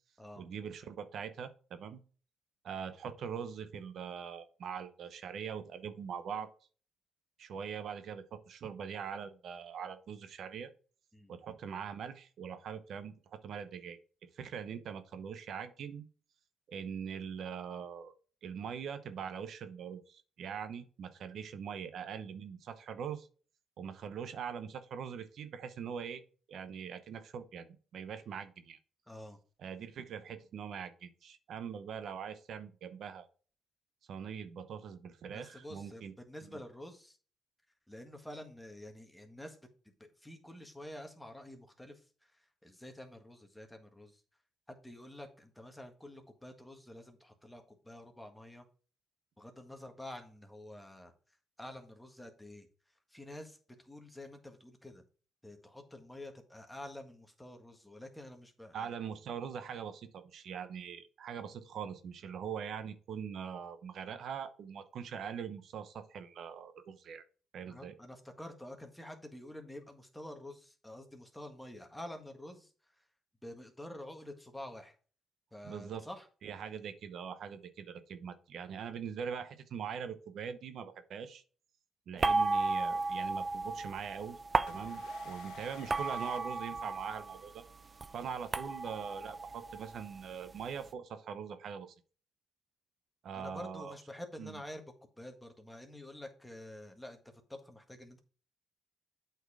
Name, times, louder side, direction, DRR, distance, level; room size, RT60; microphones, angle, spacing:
voice 1, 0.4-2.0 2.6-6.5 7.4-10.7 11.3-14.0 14.3-16.0 16.7-18.1 18.4-23.3 23.8-26.2 26.5-27.7 27.9-28.8 29.6-33.3 34.1-36.1 58.7-67.2 67.5-67.9 75.6-76.0 76.4-81.4 82.1-84.4 84.7-87.6 88.1-91.9 93.2-93.9 94.4-94.6, right 7 dB, 65° right, 10 dB, 0.9 m, -42 dB
voice 2, 29.1-29.4 35.3-37.2 37.9-39.6 39.8-44.2 44.7-48.6 49.4-51.1 51.6-52.7 53.1-55.0 55.4-58.9 67.7-73.0 73.4-74.9 75.5-76.3 82.1-82.4 93.3-98.2, left 1 dB, 5° left, 4 dB, 1.7 m, -49 dB
sound 1, 82.2-87.5 87.7-90.6, right 3 dB, 30° right, 0.5 m, -34 dB
sound 2, 84.7-87.5, left 9 dB, 85° left, 0.8 m, -54 dB
8.1 x 4.6 x 4.8 m, 0.39 s
cardioid pair, 90°, 0 cm